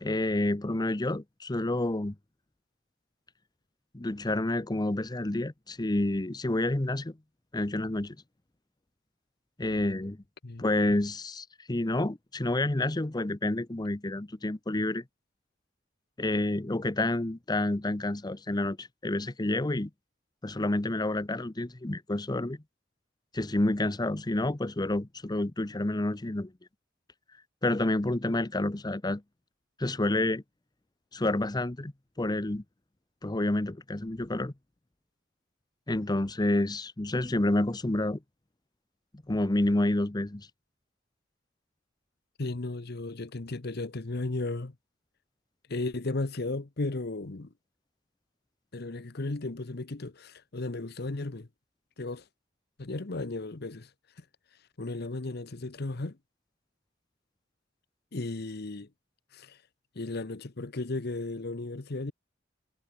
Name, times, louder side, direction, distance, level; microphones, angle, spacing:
voice 1, 0.0-2.2 3.9-7.2 7.5-8.2 9.6-10.2 10.6-15.0 16.2-19.9 20.4-22.6 23.3-26.5 27.6-29.2 29.8-30.4 31.1-31.9 32.2-32.6 33.2-34.5 35.9-38.2 39.3-40.5, left 1 dB, 20° left, 0.8 m, -29 dB
voice 2, 42.4-44.7 45.7-47.5 48.7-51.5 52.0-52.2 52.8-53.9 54.2-54.3 54.8-56.2 58.1-58.9 59.3-59.6 59.9-62.1, left 2 dB, 60° left, 1.0 m, -35 dB
head